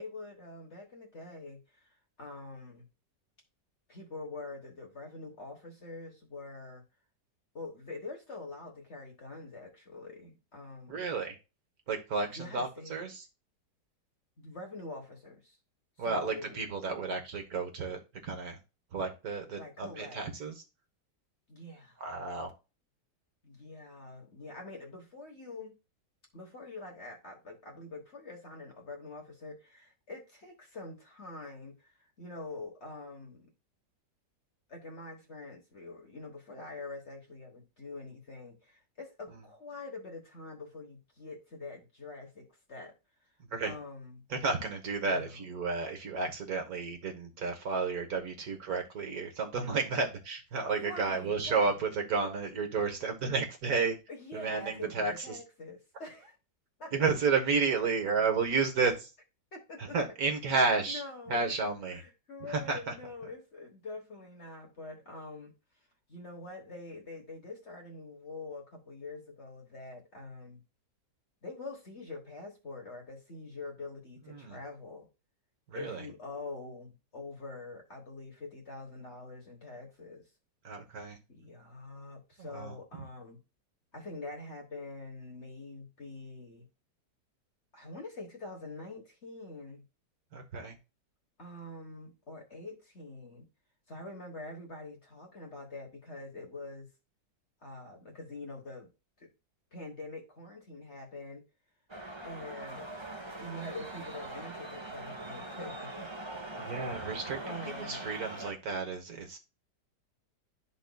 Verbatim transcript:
They would, um, back in the day, um, people were, the, the revenue officers were, well, they, they're still allowed to carry guns, actually. Um, really? Like collections yes, officers? They, revenue officers. Well, so, like the people that would actually go to, to kind of collect the, the like unpaid taxes? Yeah. Wow. Yeah, yeah. I mean, before you, before you, like, I, I, I believe, like, before you're assigned a revenue officer, it takes some time, you know, um, like in my experience, you know, before the I R S actually ever do anything, it's a, mm. quite a bit of time before you get to that drastic step. Okay. Um, They're not going to do that if you uh, if you accidentally didn't uh, file your W two correctly or something like that. Not like a guy will show up with a gun at your doorstep the next day yeah, demanding the taxes. Use it immediately, or I will use this in cash, no. cash only. Right, no, it's definitely not. But um, you know what? They they they did start a new rule a couple years ago that um. they will seize your passport or like seize your ability to hmm. travel. Really? If you owe over, I believe, fifty thousand dollars in taxes. Okay. Yup. So, wow. um, I think that happened maybe, I want to say two thousand nineteen. Okay. Um, or eighteen. So I remember everybody talking about that because it was, uh, because, you know, the, pandemic quarantine happened, and you had the people that Yeah, restricting um, people's freedoms like that is is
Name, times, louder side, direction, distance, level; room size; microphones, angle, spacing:
voice 1, 0.0-2.9 3.9-6.8 7.5-11.1 12.3-13.0 14.4-15.6 16.0-16.6 19.6-20.2 21.5-22.0 23.4-25.7 26.3-33.5 34.7-42.9 43.6-44.2 45.0-45.4 50.7-51.9 54.1-56.4 56.8-56.9 59.5-60.0 60.5-61.5 61.9-65.5 66.1-70.6 71.4-75.1 75.7-80.3 81.3-83.4 83.9-86.7 87.7-89.8 91.4-93.5 93.9-96.9 97.6-98.9 99.2-99.3 99.7-101.4 102.2-102.9 103.4-106.2 107.4-108.1, left 2 dB, 40° left, 1.5 m, -45 dB
voice 2, 10.9-11.4 11.9-13.2 16.0-18.6 18.9-20.6 22.0-22.5 43.5-43.7 44.3-54.0 54.3-55.4 56.9-59.1 59.8-61.0 61.3-62.0 62.4-62.9 74.3-74.6 75.7-76.0 80.6-81.2 82.4-82.7 90.3-90.8 106.6-109.4, right 4 dB, 55° right, 1.6 m, -32 dB
sound 1, 101.9-108.5, right 2 dB, 20° right, 0.8 m, -42 dB
12.0 x 4.1 x 2.3 m
omnidirectional pair, 1.9 m